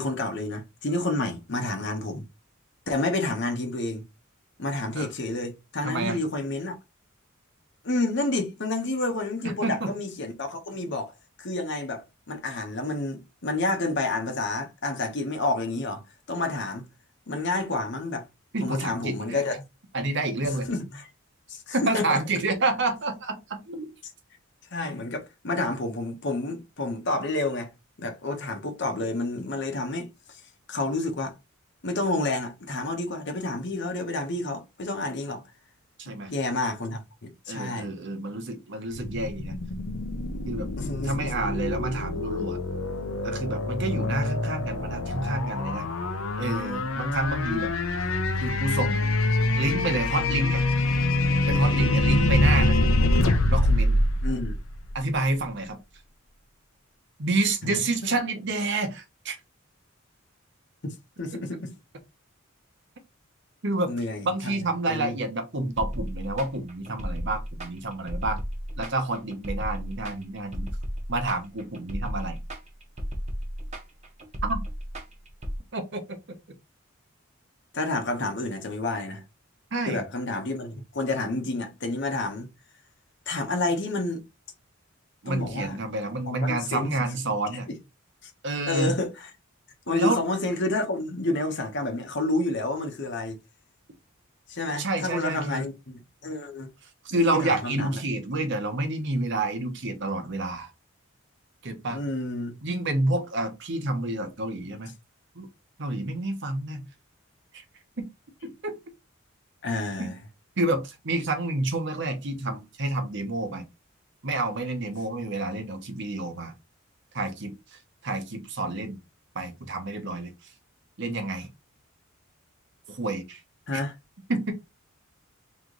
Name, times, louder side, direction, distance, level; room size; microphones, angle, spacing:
voice 1, 0.0-2.2 2.9-4.0 4.6-6.8 7.8-16.0 16.3-16.9 17.3-18.3 18.6-19.7 20.7-21.1 21.5-22.2 24.7-27.7 28.0-30.1 30.7-31.3 31.8-35.4 36.1-37.9 40.8-41.3 54.2-54.5 57.6-58.1 60.8-61.7 63.9-64.5 64.9-65.1 77.7-79.2 79.9-82.5 83.3-84.2 85.3-85.8 86.3-86.9 88.2-88.3 88.7-89.3 89.9-93.4 94.5-96.7 97.1-98.0 101.9-102.6 109.6-110.2 123.7-123.9, left 2 dB, 60° left, 1.0 m, -29 dB
voice 2, 5.8-6.2 9.6-9.9 18.5-19.4 19.9-20.7 21.7-23.9 36.0-36.3 37.5-39.6 40.4-40.7 41.0-42.6 43.2-45.9 46.4-47.7 48.4-49.1 49.6-50.6 51.5-52.9 53.5-54.0 54.9-55.8 57.2-59.4 63.6-63.9 64.2-68.4 68.8-70.7 71.1-72.4 74.4-74.6 75.7-76.0 79.7-80.0 85.2-87.7 88.4-88.9 90.0-90.2 94.8-95.7 97.0-100.7 101.6-102.0 102.6-104.9 105.3-105.5 105.8-106.9 107.5-107.6 108.0-108.1 108.4-108.8 110.0-110.1 110.6-113.6 114.2-116.5 117.1-119.0 119.3-120.3 121.0-121.5 122.9-123.4 123.7-123.8 124.3-124.5, right 2 dB, 60° right, 1.0 m, -29 dB
sound 1, 38.9-55.1, left 2 dB, 80° left, 0.7 m, -25 dB
sound 2, 65.8-75.6, equal, 35° right, 1.0 m, -34 dB
3.3 x 3.1 x 3.8 m
head